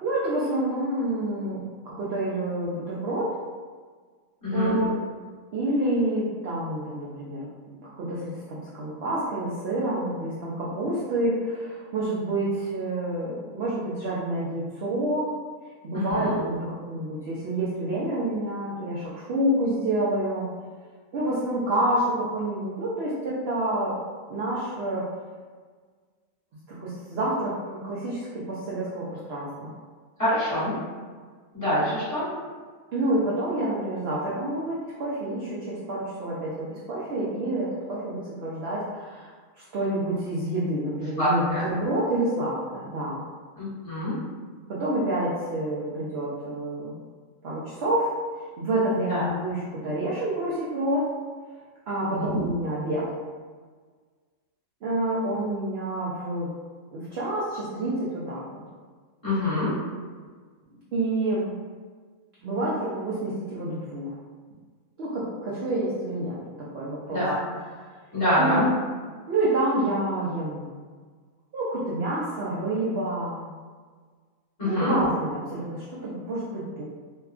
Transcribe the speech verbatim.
Ну, это в основном какой-то или бутерброд, Мгм. а, или там, ну, например, какой-то с с там с колбаской или сыром, листом капусты, может быть, э, может быть, жареное яйцо. Бывает, Мгм. там какую-нибудь, если есть время у меня, то я шакшуку сделаю. Ну, в основном кашу какую-нибудь. Ну, то есть это наш, э, с такой с завтрак классический постсоветского пространства. Хорошо. Дальше что? Ну и потом я, например, завтраком могу выпить кофе, и еще через пару часов опять выпить кофе, и этот кофе будет сопровождать что-нибудь из еды, например, или Сладкое. бутерброд, или сладкое, да. Мгм. Потом опять, э, пройдет, э, пару часов. В это время Да. могу еще какой-то орешек бросить в рот, а потом Мгм. у меня обед. Э, он у меня в в час, час тридцать, вот так вот. Мгм. И бывает, я могу сместить его до двух. Ну, как хочу я есть или нет, тут такой вопрос. Да. Да-да. И, ну, и там я ем, ну, какое-то мясо, рыба, ну, Мгм. разное абсолютно. Что-то, может быть,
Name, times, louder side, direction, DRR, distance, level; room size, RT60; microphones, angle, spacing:
voice 1, 0.0-3.4 4.5-4.9 5.5-7.5 7.8-15.3 15.8-20.5 21.1-24.0 24.3-25.1 26.7-29.7 32.9-39.3 39.6-43.2 44.7-46.9 47.4-48.1 48.4-51.1 51.9-53.1 54.8-56.5 56.9-58.6 60.9-61.5 62.4-64.1 65.0-67.2 67.7-67.9 68.4-68.7 69.3-70.7 71.5-73.5 74.6-76.8, right 1 dB, 65° right, -7 dB, 0.6 m, -28 dB
voice 2, 4.4-4.8 15.9-16.4 30.2-30.7 31.5-32.3 41.2-41.6 43.6-44.1 49.1-49.3 52.1-52.4 59.2-59.7 67.1-67.3 68.1-68.7 74.6-75.0, left 1 dB, 25° left, -13 dB, 1.4 m, -25 dB
2.7 x 2.3 x 2.3 m, 1.5 s
omnidirectional pair, 1.5 m